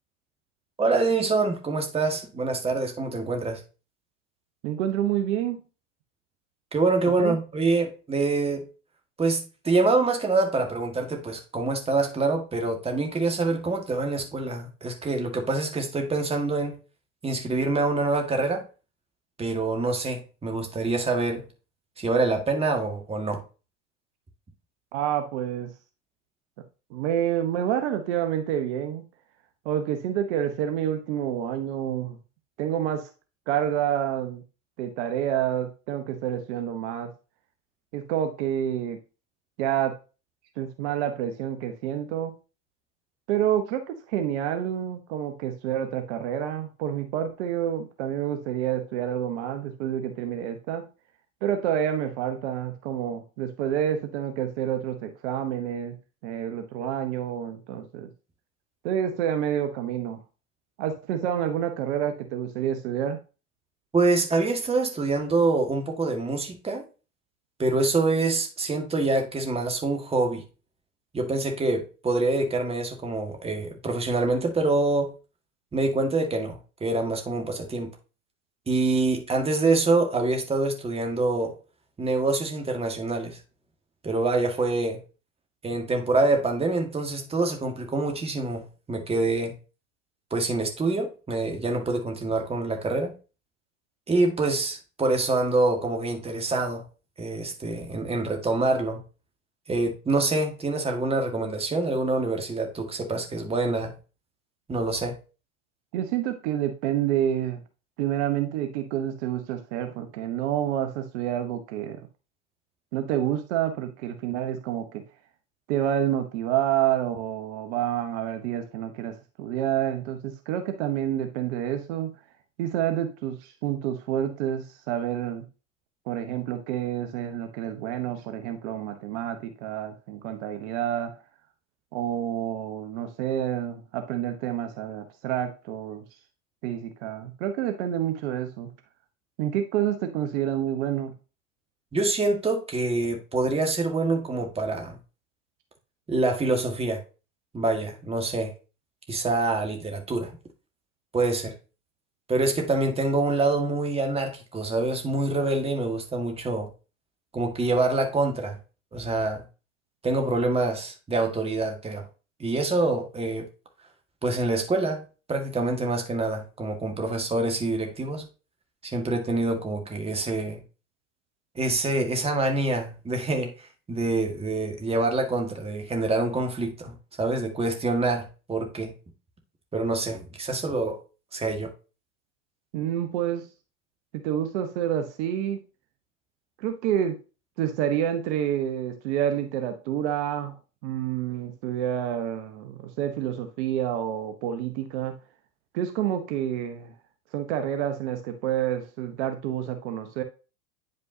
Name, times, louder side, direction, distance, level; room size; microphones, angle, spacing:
voice 1, 0.8-3.6 6.7-8.6 9.2-16.8 17.2-18.6 19.4-21.4 22.0-23.4 63.9-66.8 67.6-70.4 71.1-75.1 75.7-77.9 78.7-81.5 82.0-83.4 84.0-85.0 85.6-89.5 90.3-93.1 94.1-96.8 97.2-99.0 99.7-103.9 104.7-105.2 141.9-145.0 146.1-147.0 147.5-148.5 149.1-150.3 151.1-151.5 152.3-156.7 157.3-158.6 158.9-159.4 160.0-162.0 162.4-163.5 164.2-168.3 168.8-170.6 171.5-178.9 179.7-181.0 181.3-181.7, right 2 dB, 15° right, 1.6 m, -26 dB
voice 2, 4.6-5.6 7.2-7.4 24.9-25.7 26.9-29.0 29.6-32.2 32.6-33.1 33.5-34.4 34.8-37.1 37.9-39.0 39.6-40.0 40.6-42.3 43.3-50.9 51.4-56.0 56.2-58.1 58.8-60.2 60.8-63.2 105.9-107.6 108.0-112.0 112.9-115.0 115.7-122.1 122.6-125.5 126.1-131.1 131.9-136.0 136.6-138.7 139.4-141.1 182.7-183.5 184.1-185.6 186.6-187.2 187.6-195.2 195.7-196.9 197.3-200.2, right 10 dB, 60° right, 1.0 m, -28 dB
9.4 x 5.4 x 2.7 m
hypercardioid pair, 95°, 39 cm